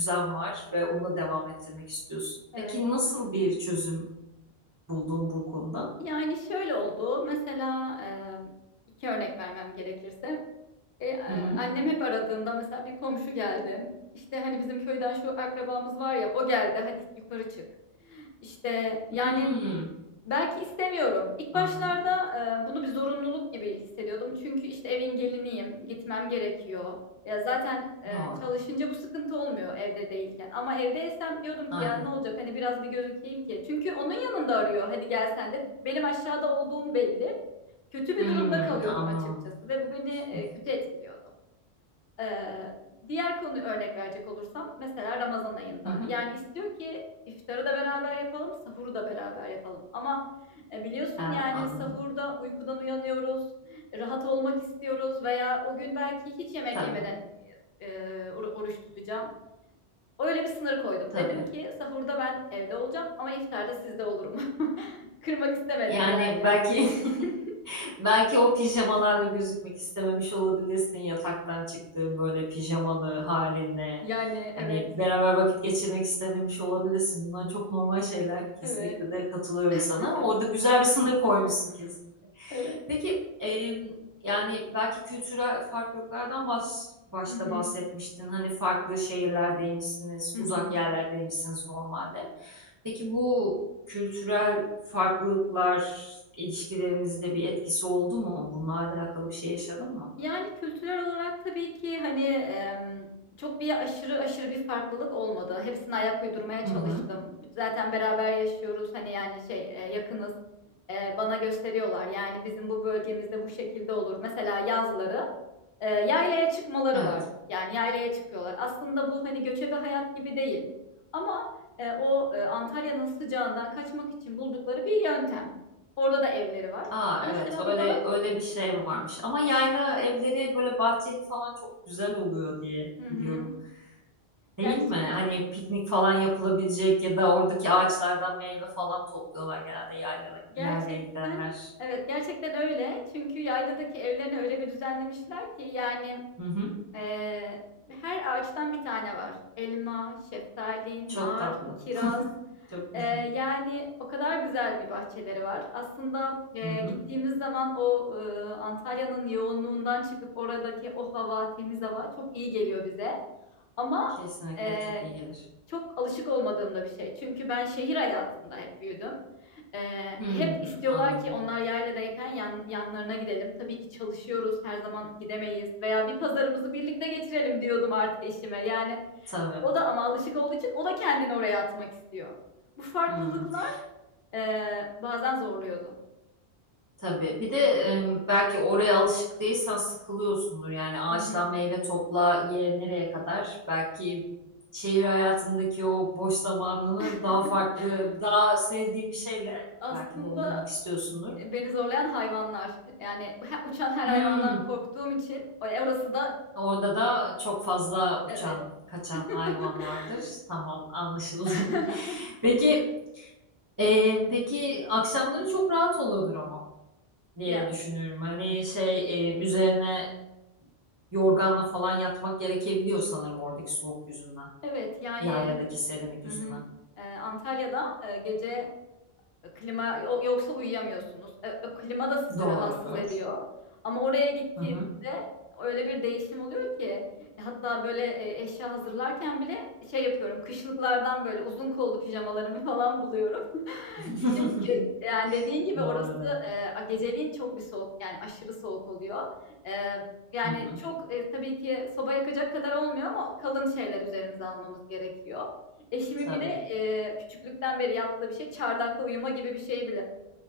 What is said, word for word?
düzen var ve onunla devam ettirmek istiyorsun. Evet. Peki nasıl bir çözüm buldun bu konuda? Yani, şöyle oldu, mesela, emm, iki örnek vermem gerekirse, eee, Hı hı. annem hep aradığında mesela bir komşu geldi, işte, hani, bizim köyden şu akrabamız var ya, o geldi, hadi yukarı çık. İşte, yani, Hımm. belki istemiyorum. İlk Anladım. başlarda, eee, bunu bir zorunluluk gibi hissediyordum. Çünkü, işte, evin geliniyim, gitmem gerekiyor. Ya, zaten, eee, A! çalışınca bu sıkıntı olmuyor evde değilken ama evdeysem diyordum ki, "Ya, ne Aynen. olacak, hani, biraz bir gözükeyim ki." Çünkü onun yanında arıyor, "Hadi gel sen de." Benim aşağıda olduğum belli. Kötü bir durumda Hımm, kalıyordum anladım. açıkçası ve bu beni, eee, kötü etkiliyordu. Eee, diğer konu örnek verecek olursam mesela Ramazan Hı ayında. hı. Yani istiyor ki iftarı da beraber yapalım, sahuru da beraber yapalım ama, eee, biliyorsun Evet, yani anladım. sahurda uykudan uyanıyoruz, rahat olmak istiyoruz veya o gün belki hiç yemek Tabii, yemeden, eee, oru oruç tutacağım. Öyle bir sınır koydum. Dedim tabii. ki sahurda ben evde olacağım ama iftarda sizde olurum. Kırmak istemedim Yani yani. belki belki o pijamalarla gözükmek istememiş olabilirsin yataktan çıktığın böyle pijamalı hâlinle. Yani, Hani, evet. beraber vakit geçirmek istememiş olabilirsin. Bunlar çok normal şeyler. Kesinlikle Evet. de katılıyorum sana. Orada güzel bir sınır koymuşsun kesinlikle. Evet. Peki, emm, yani, belki kültürel farklılıklardan bas Hı başta hı. bahsetmiştin. Hani, farklı şehirlerdeymişsiniz, Hı uzak hı. yerlerdeymişsiniz normalde. Peki, bu kültürel farklılıklar ilişkilerinizde bir etkisi oldu mu? Bunlarla alakalı bir şey yaşadın mı? Yani, kültürel olarak tabii ki, hani, emm, çok bir aşırı aşırı bir farklılık olmadı. Hepsine ayak uydurmaya Hı hı. çalıştım. Zaten beraber yaşıyoruz, hani, yani, şey, eee, yakınız. Eee, bana gösteriyorlar, yani, bizim bu bölgemizde bu şekilde olur. Mesela yazları, eee, yaylaya çıkmaları var. Evet. Yani, yaylaya çıkıyorlar. Aslında bu, hani, göçebe hayat gibi değil ama, eee, o, eee, Antalya'nın sıcağından kaçmak için buldukları bir yöntem. Orada da evleri var. A! Evet, Mesela bu öyle bana öyle bir şey mi varmış ama yayla evleri, böyle, bahçeli falan çok güzel oluyor diye Hı biliyorum. hı. Değil mi? Gerçekten. Hani, piknik falan yapılabilecek ya da oradaki ağaçlardan meyve falan topluyorlar genelde yaylada yaylaya Gerçekten, gidenler. evet, gerçekten öyle. Çünkü yayladaki evlerini öyle bir düzenlemişler ki yani, Hı hı. eee, her ağaçtan bir tane var. Elma, şeftali, Çok nar, tatlı. kiraz. Çok Eee, güzel. yani o kadar güzel bir bahçeleri var. Aslında, Hı eee, hı. gittiğimiz zaman o, ııı, Antalya'nın yoğunluğundan çıkıp oradaki o hava, temiz hava çok iyi geliyor bize. Ama, Kesinlikle çok iyi eee, gelir. çok alışık olmadığım da bir şey. Çünkü ben şehir hayatında hep büyüdüm. Eee, hep Hımm, istiyorlar ki anladım. onlar yayladayken yan yanlarına gidelim. Tabii ki çalışıyoruz, her zaman gidemeyiz veya bir pazarımızı birlikte geçirelim diyordum artık eşime. Yani Tabii. o da ama alışık olduğu için o da kendini oraya atmak istiyor. Bu Hımm. farklılıklar, eee, bazen zorluyordu. Tabii. Bir de, emm, belki oraya alışık değilsen sıkılıyorsundur. Yani Hı hı. ağaçtan meyve topla, ye nereye kadar? Belki şehir hayatındaki o boş zamanını daha farklı, daha sevdiğin bir şeyle belki doldurmak Aslında, istiyorsundur. eee, beni zorlayan hayvanlar. Yani he uçan her hayvandan Hımm. korktuğum için o eee, orası da Orada da çok fazla uçan, evet. kaçan hayvan vardır. Tamam, anlaşıldı. Peki, eee, peki akşamları çok rahat oluyordur ama diye Ya düşünüyorum. Hani, şey, eee, üzerine yorganla falan yatmak gerekebiliyor sanırım oradaki soğuk yüzünden, evet, yani yayladaki serinlik Hı hı. yüzünden. Eee, Antalya'da, eee, gece Eee, klima yo yoksa uyuyamıyorsunuz. Eee, o klima da sizi Doğru, rahatsız evet. ediyor ama oraya Hı hı. gittiğimde öyle bir değişim oluyor ki hatta böyle, eee, eşya hazırlarken bile şey yapıyorum, kışlıklardan böyle uzun kollu pijamalarımı falan buluyorum. Çünkü yani dediğin gibi orası, Doğru. eee, a geceliğin çok bir soğuk, yani aşırı soğuk oluyor. Eee, Hı yani hı. çok, eee, tabii ki soba yakacak kadar olmuyor ama kalın şeyler üzerimize almamız gerekiyor. Eşimin bir de, Tabii. eee, küçüklükten beri yaptığı bir şey çardakta uyuma gibi bir şey bile.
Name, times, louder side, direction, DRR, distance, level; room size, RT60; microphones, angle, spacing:
voice 1, 0.0-2.4 2.7-4.0 4.9-5.9 11.3-11.6 19.2-19.9 21.5-21.7 28.1-28.5 31.7-32.0 38.2-39.4 45.8-46.1 51.2-51.9 56.7-57.0 61.1-61.2 65.9-67.2 67.7-74.0 74.6-81.9 82.4-83.1 83.4-83.9 84.2-86.9 87.1-92.7 92.9-93.5 93.9-94.6 94.9-100.1 106.6-107.0 116.9-117.1 126.9-131.5 131.9-133.5 134.6-139.0 139.3-141.7 146.4-146.7 151.1-152.1 152.7-153.2 156.6-157.0 164.2-164.5 165.0-165.3 170.2-170.6 170.9-171.2 179.3-179.6 183.1-183.7 187.0-194.2 194.7-199.6 199.9-201.3 204.1-204.6 206.6-208.6 209.0-212.8 213.1-213.3 213.8-216.6 217.4-220.1 221.1-224.5 225.2-226.6 232.3-233.0 234.6-234.8 244.0-244.8 245.8-246.3 250.4-250.7 256.3-256.4, left 1 dB, 30° right, -6 dB, 0.4 m, -28 dB
voice 2, 6.0-8.5 9.0-10.4 11.0-13.9 14.1-17.0 17.3-17.6 18.1-19.5 20.2-27.0 27.2-37.3 37.9-39.1 39.6-41.2 42.2-42.7 43.0-47.0 47.5-50.3 50.5-57.2 57.4-59.3 60.2-66.5 67.0-67.5 74.0-74.8 78.6-79.0 79.7-80.1 82.5-82.8 87.3-87.7 90.3-90.8 100.2-103.1 103.4-107.3 107.5-110.3 110.9-115.3 115.8-120.6 121.1-121.5 121.8-125.5 126.0-126.9 127.3-128.0 133.0-133.5 134.6-134.8 140.6-141.5 141.8-146.2 146.9-147.6 147.9-151.5 151.9-152.2 152.7-163.2 163.8-164.2 164.6-165.1 165.7-169.2 169.5-179.0 179.2-182.3 182.8-183.8 184.3-186.0 191.1-191.5 197.0-197.2 197.8-198.1 199.8-200.6 201.4-206.4 208.3-208.6 209.1-210.3 211.5-212.2 217.5-217.7 224.6-225.6 226.2-226.6 227.0-228.7 229.6-233.4 233.8-234.7 235.0-235.3 235.6-249.3 249.6-250.0 250.3-255.5 255.9-260.0, left 2 dB, 70° left, 2 dB, 0.8 m, -31 dB
2.8 x 2.2 x 3.2 m, 0.90 s
omnidirectional pair, 1.1 m